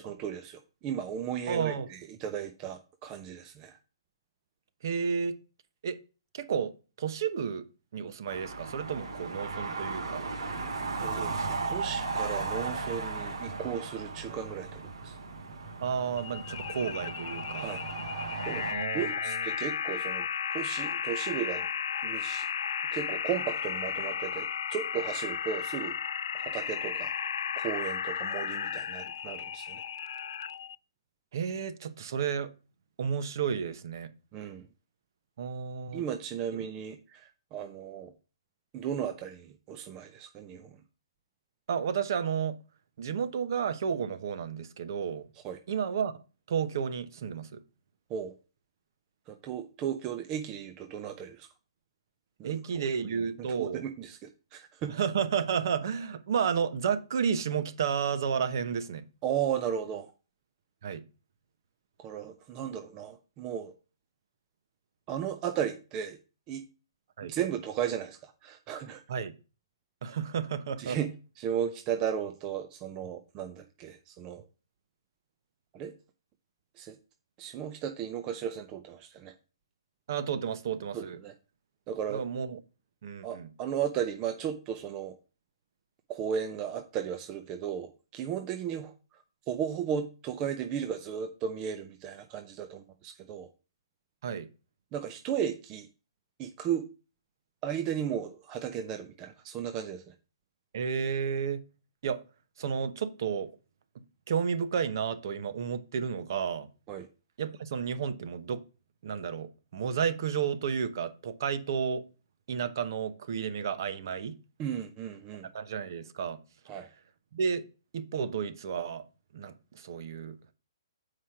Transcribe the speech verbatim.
その通りですよ。今思い描いあていただいた感じですね。あ、へえ、え、結構都市部にお住まいですか？それともこう農村というか。えーと都市から農村に移行する中間ぐらいだと思います。ああ、まあちょっと郊外というか。はい。でも、ドイツって結構その都市、都市部がにし結構コンパクトにまとまってて、ちょっと走るとすぐ畑とか公園とか森みたいになる、なるんですよね。へえ、ちょっとそれ面白いですね。うん。ああ、今ちなみに、あの、どのあたりにお住まいですか、日本？あ、私、あの、地元が兵庫の方なんですけど、はい。今は東京に住んでます。おう。東、東京で、駅で言うとどのあたりですか？な駅どこででもいい、言うどこでと、もいいんですけど。まあ、あの、ざっくり下北沢ら辺ですね。ああ、なるほど。はい。から、なんだろうな。もう、あのあたりって、い、はい。全部都会じゃないですか。はい。し下北だろうと、その、なんだっけ、その、あれせ、下北って井の頭線通ってましたよね。あ、通ってます、通ってます。そうですよね。だから、だからもう、うんうあ、ん。あの辺り、まあちょっとその公園があったりはするけど、基本的にほほぼほぼ都会でビルがずーっと見えるみたいな感じだと思うんですけど、はい。なんか一駅行く間にもう畑になるみたいな、そんな感じですね。えー、いや、その、ちょっと、興味深いなと今思ってるのが、はい。やっぱりその日本ってもうど、なんだろう、モザイク状というか、都会と田舎の食い入れ目が曖昧うんうんうん。な感じじゃないですか。はい。で、一方ドイツは、なんそういう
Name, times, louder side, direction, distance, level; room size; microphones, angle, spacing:
voice 1, 0.0-3.8 11.0-15.2 17.5-17.8 18.4-18.7 18.9-20.3 20.5-21.7 22.0-22.5 22.9-26.0 26.3-27.1 27.6-29.8 34.3-34.6 35.9-38.1 38.7-40.8 45.4-45.6 48.1-48.3 49.3-51.5 52.4-52.9 53.6-55.0 59.2-60.1 62.0-63.7 65.1-66.2 66.5-66.6 67.2-69.0 70.8-71.1 71.4-74.4 75.7-75.9 76.8-77.0 77.4-79.3 80.9-81.3 81.9-82.2 83.2-85.2 86.1-88.9 89.5-93.5 94.9-95.9 96.4-96.9 97.6-100.1 106.9-107.1 114.6-115.5 116.7-116.9, right 9 dB, 20° right, 0.5 m, -35 dB
voice 2, 1.5-1.9 4.8-5.4 5.8-6.0 6.3-7.7 7.9-10.3 11.0-11.5 15.8-17.7 18.7-19.5 31.3-32.5 33.0-34.1 35.4-36.0 41.7-42.6 43.0-45.3 45.7-46.1 46.5-47.6 52.4-53.9 54.9-59.0 60.8-61.0 67.2-67.3 69.1-69.3 70.0-71.0 80.1-81.2 82.1-82.6 83.0-83.5 94.2-94.5 100.7-101.6 102.0-102.2 102.6-103.5 104.3-106.7 107.4-108.6 109.0-112.0 112.5-114.4 115.5-116.4 117.3-117.6 117.9-119.1 119.3-120.5, right 7 dB, 45° right, 0.9 m, -32 dB
sound 1, 8.3-18.7, right 4 dB, 90° right, 2.2 m, -36 dB
sound 2, 16.2-30.8, left 7 dB, 65° left, 0.3 m, -34 dB
7.4 x 4.9 x 5.7 m
hypercardioid pair, 170°, 3 cm